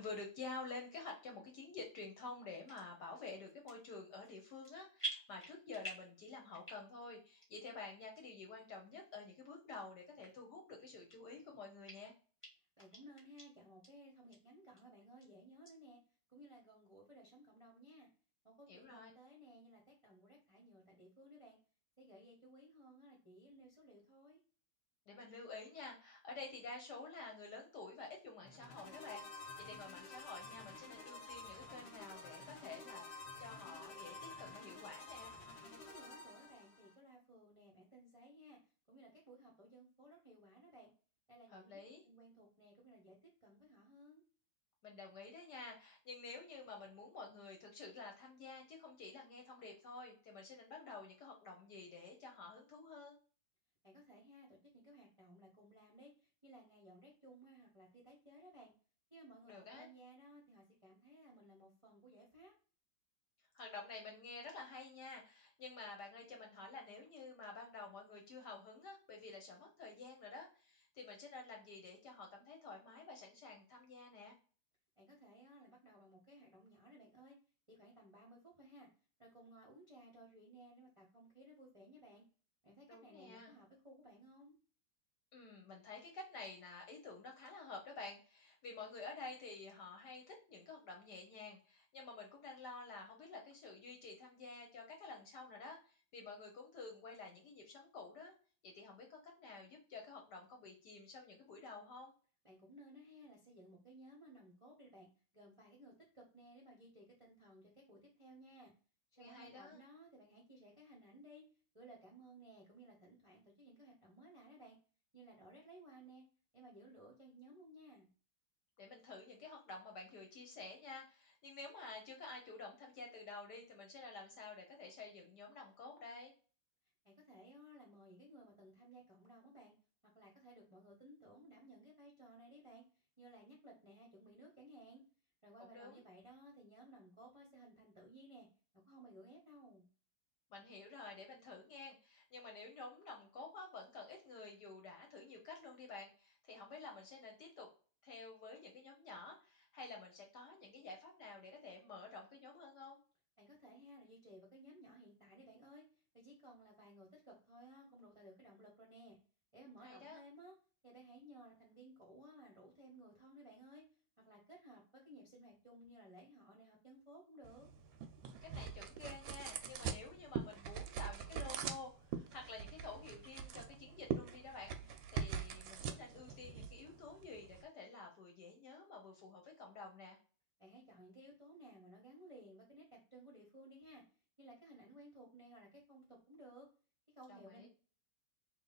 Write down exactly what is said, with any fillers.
Vừa được giao lên kế hoạch cho một cái chiến dịch truyền thông để mà bảo vệ được cái môi trường ở địa phương á, mà trước giờ là mình chỉ làm hậu cần thôi. Vậy theo bạn nha, cái điều gì quan trọng nhất ở những cái bước đầu để có thể thu hút được cái sự chú ý của mọi người nè? Bạn cũng nên ha, chọn một cái thông điệp ngắn gọn các bạn ơi, dễ nhớ nữa nè, cũng như là gần gũi với đời sống cộng đồng nha. Một câu Hiểu chuyện thực rồi. tế nè, như là tác động của rác thải nhựa tại địa phương đấy bạn, sẽ gợi gây chú ý hơn á là chỉ nêu số liệu thôi. Để mình lưu ý nha. Ở đây thì đa số là người lớn tuổi và ít dùng mạng xã hội đó bạn. Vậy thì ngoài mạng xã hội nha, mình sẽ nên ưu tiên những cái kênh nào để có thể là cho họ dễ tiếp cận và hiệu quả nè? Với người lớn tuổi đó bạn thì có loa phường nè, bản tin giấy ha, cũng như là các buổi họp tổ dân phố rất hiệu quả đó bạn. Đây là Hợp những cái lý. kênh quen thuộc nè, cũng như là dễ tiếp cận với họ hơn. Mình đồng ý đó nha. Nhưng nếu như mà mình muốn mọi người thực sự là tham gia chứ không chỉ là nghe thông điệp thôi, thì mình sẽ nên bắt đầu những cái hoạt động gì để cho họ hứng thú hơn? Bạn có thể ha tổ chức những cái hoạt động là cùng làm đi, như là ngày dọn rác chung ha, hoặc là thi tái chế đó bạn. Khi mà mọi người Được cùng á. tham gia đó thì họ sẽ cảm thấy là mình là một phần của giải pháp. Hoạt động này mình nghe rất là hay nha. Nhưng mà bạn ơi cho mình hỏi là nếu như mà ban đầu mọi người chưa hào hứng á, bởi vì là sợ mất thời gian rồi đó, thì mình sẽ nên làm gì để cho họ cảm thấy thoải mái và sẵn sàng tham gia nè? Bạn có thể á, là bắt đầu bằng một cái hoạt động nhỏ này bạn ơi, chỉ khoảng tầm ba mươi phút thôi ha. Rồi cùng ngồi uống trà trò chuyện nè để mà tạo không khí nó vui vẻ nha bạn. Bạn thấy cách này Đúng nè nó có nè. hợp với khu của bạn không? Ừm, mình thấy cái cách này là ý tưởng đó khá là hợp đó bạn. Vì mọi người ở đây thì họ hay thích những cái hoạt động nhẹ nhàng, nhưng mà mình cũng đang lo là không biết là cái sự duy trì tham gia cho các cái lần sau nữa đó, vì mọi người cũng thường quay lại những cái nhịp sống cũ đó. Vậy thì không biết có cách nào giúp cho cái hoạt động không bị chìm sau những cái buổi đầu không? Bạn cũng nên á ha là xây dựng một cái nhóm mà nòng cốt đi bạn, gồm vài cái người tích cực nè để mà duy trì cái tinh thần cho các buổi tiếp theo nha. Sau Nghe mỗi hay hoạt động đó. đó thì bạn hãy chia sẻ cái hình ảnh đi, gửi lời cảm ơn nè, cũng như là thỉnh thoảng tổ chức những cái hoạt động mới lạ đó bạn, như là đổ rác lấy quà nè, để mà giữ lửa cho nhóm luôn nha. Để mình thử những cái hoạt động mà bạn vừa chia sẻ nha. Nhưng nếu mà chưa có ai chủ động tham gia từ đầu đi, thì mình sẽ là làm sao để có thể xây dựng nhóm nòng cốt đây? Bạn có thể á, là mời những cái người mà từng tham gia cộng đồng á bạn, hoặc là có thể được mọi người tin tưởng đảm nhận cái vai trò này đi bạn, như là nhắc lịch nè, chuẩn bị nước chẳng hạn. Rồi qua Cũng vài lần như đúng. vậy đó thì nhóm nòng cốt á, sẽ hình thành tự nhiên nè, mà cũng không bị gượng ép đâu. Mình hiểu rồi, để mình thử nghe. Nhưng mà nếu nhóm nòng cốt á, vẫn còn ít người dù đã thử nhiều cách luôn đi bạn, thì không biết là mình sẽ nên tiếp tục theo với những cái nhóm nhỏ hay là mình sẽ có những cái giải pháp nào để có thể mở rộng cái nhóm hơn không? Bạn có thể ha là duy trì vào cái nhóm nhỏ hiện tại đi bạn ơi, vì chỉ cần là vài người tích cực thôi á, cũng đủ tạo được cái động lực rồi nè. Để mà mở Hay rộng đó. thêm á, thì bạn hãy nhờ là thành viên cũ á, mà rủ thêm người thân đi bạn ơi, hoặc là kết hợp với cái nhịp sinh hoạt chung như là lễ hội này, họp dân phố cũng được. Cái này chuẩn ghê nha. Nhưng mà nếu như mà mình muốn tạo những cái logo hoặc là những cái khẩu hiệu riêng cho cái chiến dịch luôn đi đó bạn, thì mình sẽ nên ưu tiên những cái yếu tố gì để có thể là vừa dễ nhớ mà vừa phù hợp với cộng đồng nè? Bạn hãy chọn những cái yếu tố nào mà nó gắn liền với cái nét đặc trưng của địa phương đi ha, như là cái hình ảnh quen thuộc này, hoặc là cái phong tục cũng được. Cái khẩu Đồng hiệu này ý.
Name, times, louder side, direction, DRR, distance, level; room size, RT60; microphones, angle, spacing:
voice 1, 0.0-12.1 18.7-19.1 25.1-33.0 33.4-35.3 41.5-42.0 44.8-53.2 59.5-59.9 63.5-74.3 82.9-83.5 85.3-98.3 98.6-102.1 109.2-109.8 118.8-126.3 135.6-136.0 140.5-147.7 148.0-153.0 159.8-160.2 168.4-180.2 187.3-187.7, left 3 dB, 60° left, 2 dB, 1.2 m, -51 dB
sound 1, 2.7-2.9 3.5-4.0 4.2-4.7 5.0-6.1 6.5-7.0 7.4-7.5 8.1-8.2 8.9-9.0 9.7-9.8 10.2-10.3 10.8-11.4 11.8-11.9 12.4-12.5 12.8-13.4 13.8-13.9 14.3-14.4 14.8-15.2 15.6-15.7, right 2 dB, 10° left, 0.9 m, -46 dB
voice 2, 12.8-16.0 16.3-18.1 18.4-21.6 22.0-24.4 35.8-38.6 38.9-40.9 41.3-41.7 42.0-44.2 53.8-56.1 56.4-58.7 59.1-62.5 75.0-77.4 77.7-78.9 79.2-82.2 82.6-84.6 102.4-105.1 105.3-108.7 109.1-111.4 111.7-114.8 115.1-116.2 116.5-118.1 127.0-129.7 130.0-132.8 133.2-135.0 135.4-138.5 138.7-139.9 153.4-155.8 156.1-159.2 159.5-160.5 160.8-163.8 164.2-167.7 180.6-184.0 184.4-186.7 187.1-187.7, right 1 dB, 35° right, -3 dB, 0.5 m, -59 dB
sound 2, 28.4-36.9, left 3 dB, 80° left, 0.5 m, -52 dB
sound 3, 167.4-177.6, right 6 dB, 75° right, 1.1 m, -44 dB
3.1 x 2.9 x 3.8 m, 0.38 s
omnidirectional pair, 2.4 m